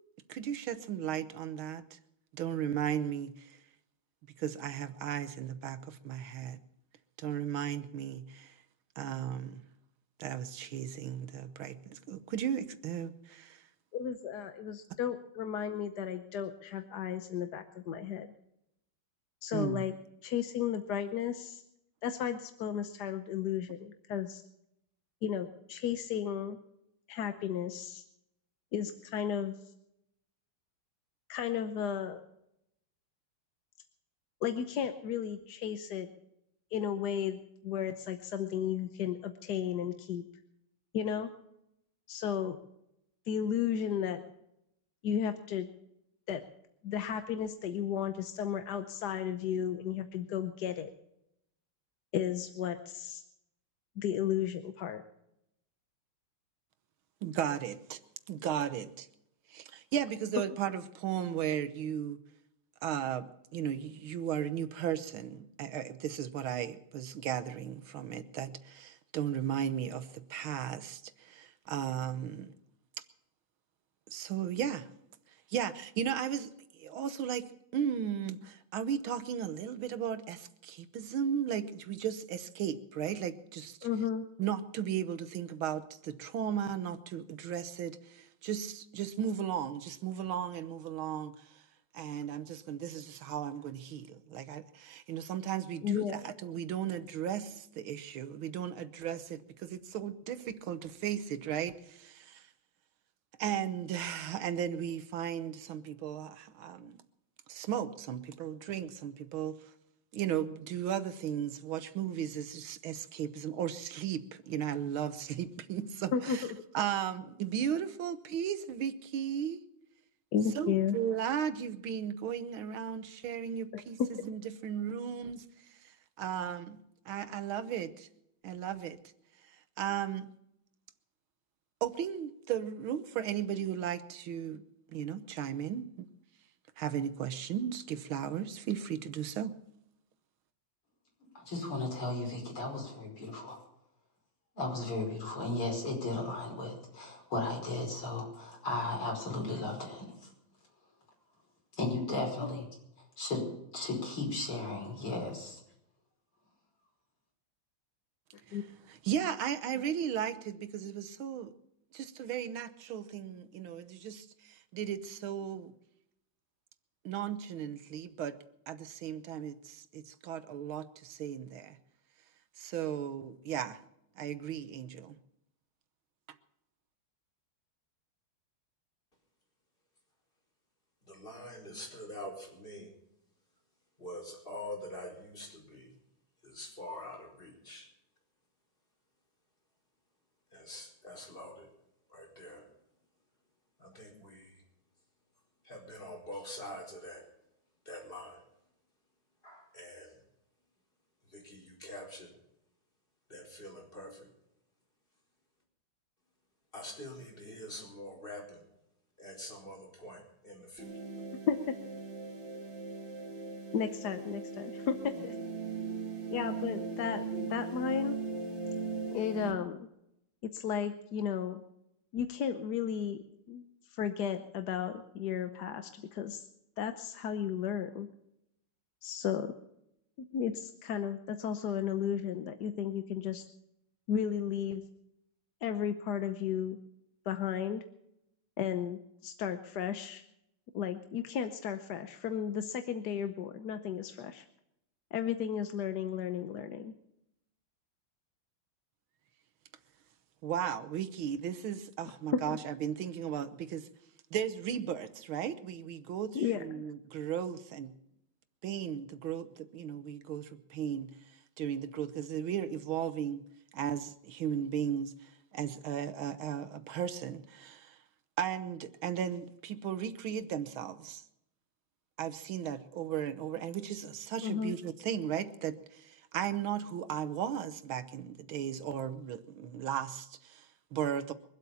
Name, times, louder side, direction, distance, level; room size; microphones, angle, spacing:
voice 1, 0.3-2.0 2.3-3.6 4.4-6.6 7.2-8.6 9.0-9.6 10.2-13.6 19.5-19.8 57.2-58.0 58.3-59.1 59.5-62.2 62.8-72.5 74.1-74.9 75.5-83.8 84.4-91.6 91.9-102.5 103.4-107.0 107.5-109.7 110.1-116.4 116.7-119.6 120.6-128.1 128.4-129.0 129.5-130.3 131.8-134.6 134.9-136.1 136.8-139.6 158.5-161.5 161.9-165.7 167.1-168.4 168.7-171.8 172.6-173.8 174.2-175.2 250.4-253.9 254.3-257.9 258.6-261.1 261.6-263.4 263.7-268.0 268.4-271.2 272.2-281.3, right 9 dB, 80° right, 1.7 m, -36 dB
voice 2, 13.9-18.3 19.4-19.9 20.2-21.6 22.0-24.4 25.2-26.6 27.1-28.0 28.7-29.6 31.3-32.2 34.4-36.1 36.7-40.2 40.9-41.3 42.1-42.6 43.3-44.2 45.0-45.7 46.3-46.4 46.8-50.9 52.1-53.2 54.0-55.0 83.8-84.2 95.8-96.4 116.1-116.5 120.3-121.0 152.4-152.6 158.5-158.6 211.5-211.6 213.7-215.3 216.3-218.2 219.1-219.8 220.5-221.6 222.1-226.5 226.8-228.1 229.0-229.6 230.3-233.4 234.1-234.8 235.6-236.8 237.3-237.8 238.6-240.2 240.7-244.4 245.1-246.9 256.3-256.6 274.4-274.8, left 8 dB, 60° left, 1.3 m, -34 dB
voice 3, 141.3-143.6 144.6-150.3 151.7-152.6 153.2-155.6, left 2 dB, 85° left, 6.1 m, -35 dB
voice 4, 181.0-182.9 184.0-185.9 186.4-187.9 190.5-191.7 192.1-192.7 193.8-194.6 195.6-197.3 197.8-198.4 199.4-200.2 201.3-202.4 203.3-204.3 206.7-208.7 209.2-211.0, left 1 dB, 25° left, 4.9 m, -45 dB
sound 1, 210.8-219.5, right 4 dB, 60° right, 3.3 m, -39 dB
23.5 x 8.2 x 7.0 m
omnidirectional pair, 2.3 m